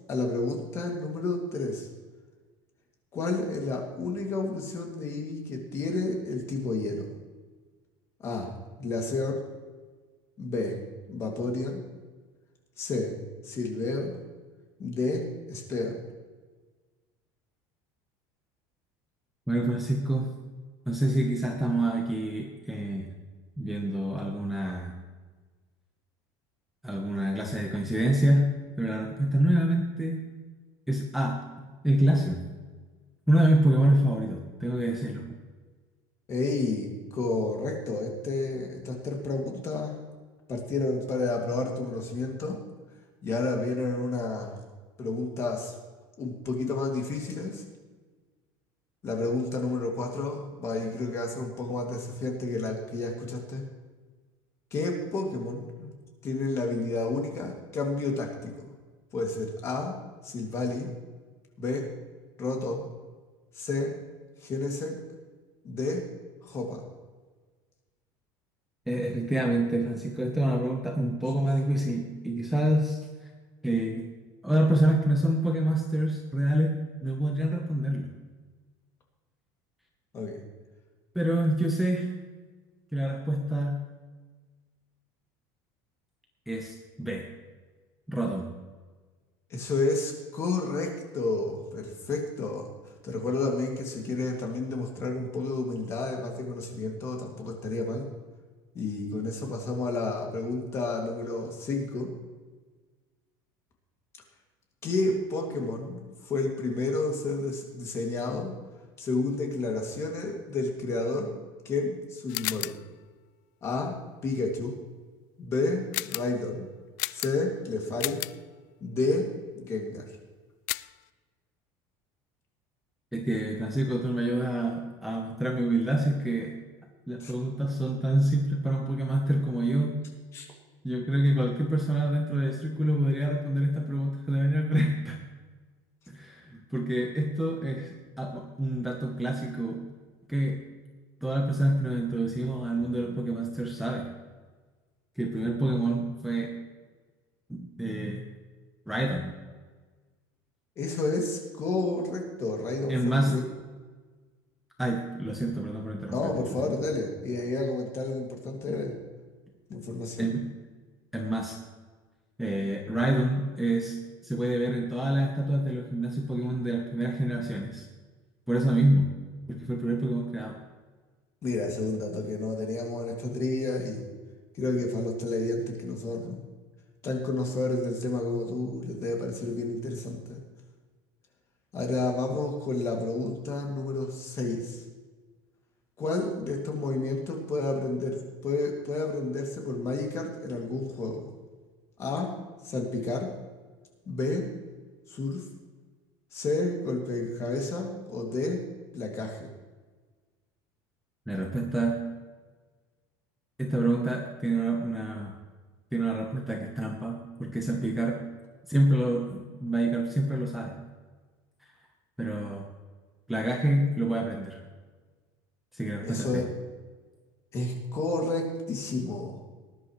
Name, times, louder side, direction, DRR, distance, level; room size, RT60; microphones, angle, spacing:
voice 1, 0.1-1.9 3.1-7.1 8.2-8.5 8.8-9.4 10.4-10.8 11.1-11.8 12.8-13.2 13.4-14.2 14.8-16.0 36.3-40.0 40.5-42.6 43.2-44.6 45.0-45.7 46.2-47.6 49.0-53.6 54.7-55.9 56.2-58.6 59.1-59.9 60.2-60.9 61.6-61.9 62.4-62.9 63.5-64.0 64.4-65.0 65.6-66.0 66.4-66.8 80.1-80.4 89.5-92.7 93.0-98.1 98.7-102.1 104.8-108.5 109.0-111.3 111.6-112.8 113.6-114.0 114.2-114.8 115.4-116.7 117.1-118.2 118.8-119.3 119.5-120.1 127.2-127.3 130.3-130.5 150.8-153.4 156.1-159.0 159.7-160.3 171.4-174.0 174.6-176.4 177.0-180.4 181.7-184.8 186.0-191.3 192.0-192.3 192.6-193.3 194.1-194.5 195.1-195.4 196.3-198.7 198.9-199.5 216.0-216.5 217.5-219.4, left 3 dB, 30° left, 1 dB, 2.5 m, -31 dB
voice 2, 19.5-20.3 20.9-23.1 23.6-24.9 26.8-28.5 28.8-30.2 30.9-31.4 31.8-32.4 33.3-35.2 68.9-73.0 73.6-74.1 74.4-78.1 81.1-82.1 82.9-83.8 86.5-87.3 88.1-88.5 123.1-126.5 127.1-130.0 130.8-135.2 136.1-139.8 140.3-140.6 141.2-144.1 145.2-146.5 147.5-148.2 148.9-149.3 152.9-153.3 154.8-156.3 160.2-160.5 161.1-161.6 162.4-164.0 164.2-167.9 168.5-169.1 169.5-170.6 201.3-202.0 203.6-205.3 205.9-208.2 208.7-210.7 212.2-212.6 213.3-214.6 215.7-216.4, right 1 dB, ahead, 1 dB, 1.1 m, -27 dB
sound 1, 112.3-112.9 115.9-116.4 117.0-117.6 118.0-118.4 120.7-121.0, left 20 dB, 75° left, 0.4 m, -33 dB
19.5 x 11.0 x 3.2 m, 1.4 s
cardioid pair, 160°, 10 cm